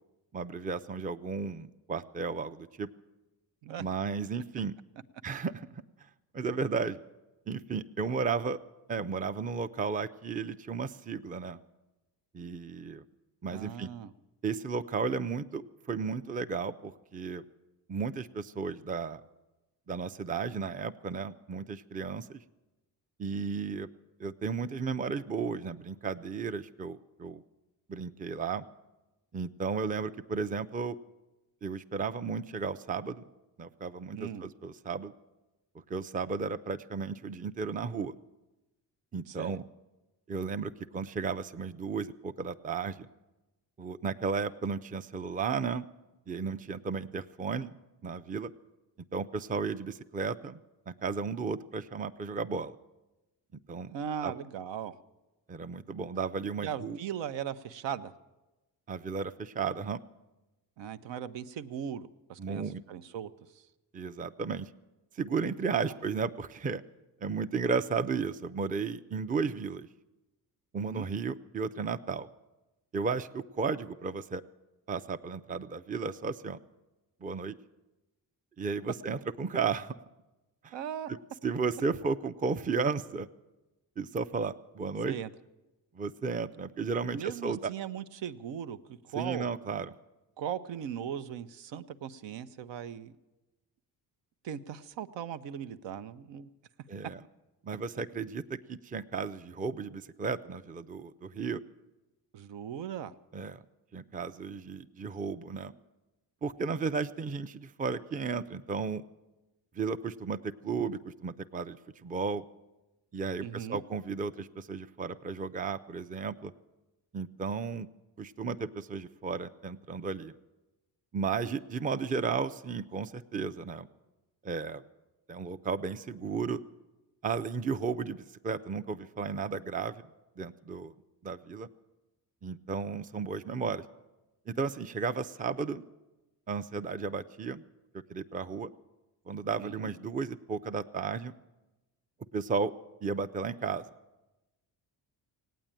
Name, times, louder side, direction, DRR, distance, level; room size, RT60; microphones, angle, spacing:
voice 1, 0.3-2.9 3.8-4.8 5.2-5.8 6.3-7.0 7.5-8.6 8.9-11.6 12.3-13.0 13.4-13.9 14.4-15.6 15.9-17.4 17.9-19.2 19.9-22.4 23.2-23.9 24.2-27.4 27.9-28.6 29.3-31.0 31.6-33.2 33.6-35.1 35.9-38.1 39.1-39.6 40.3-43.1 43.8-45.9 46.3-47.7 48.0-48.5 49.1-50.6 50.9-52.8 53.7-53.9 54.2-54.3 55.5-57.0 58.9-60.0 62.4-62.8 63.9-64.7 65.2-66.8 67.2-69.9 70.7-72.3 72.9-74.4 74.9-76.6 77.2-77.5 78.6-79.9 80.6-80.7 81.4-83.3 84.0-85.2 85.9-87.7 89.2-89.9 96.9-97.2 97.6-101.6 103.3-103.6 103.9-105.7 106.4-109.0 109.7-112.4 113.1-116.5 117.1-117.9 118.2-120.3 121.1-123.9 124.4-124.8 125.3-126.6 127.2-130.0 130.4-130.9 131.2-131.7 132.4-133.8 134.5-135.9 136.5-137.6 138.1-138.7 139.3-141.3 142.3-142.7 143.0-143.8, right 5 dB, 20° right, 11 dB, 0.5 m, -34 dB
voice 2, 13.5-14.1 34.1-34.4 39.3-39.6 53.9-54.9 56.6-58.1 60.8-63.7 65.7-66.0 70.8-71.1 78.9-79.0 80.7-81.1 85.1-85.3 87.1-89.5 90.4-93.2 94.4-96.5 102.3-103.1 113.4-113.8 139.6-139.9, right 9 dB, 85° right, 13 dB, 0.8 m, -38 dB
17.5 x 9.2 x 8.9 m, 1.1 s
cardioid pair, 95°, 43 cm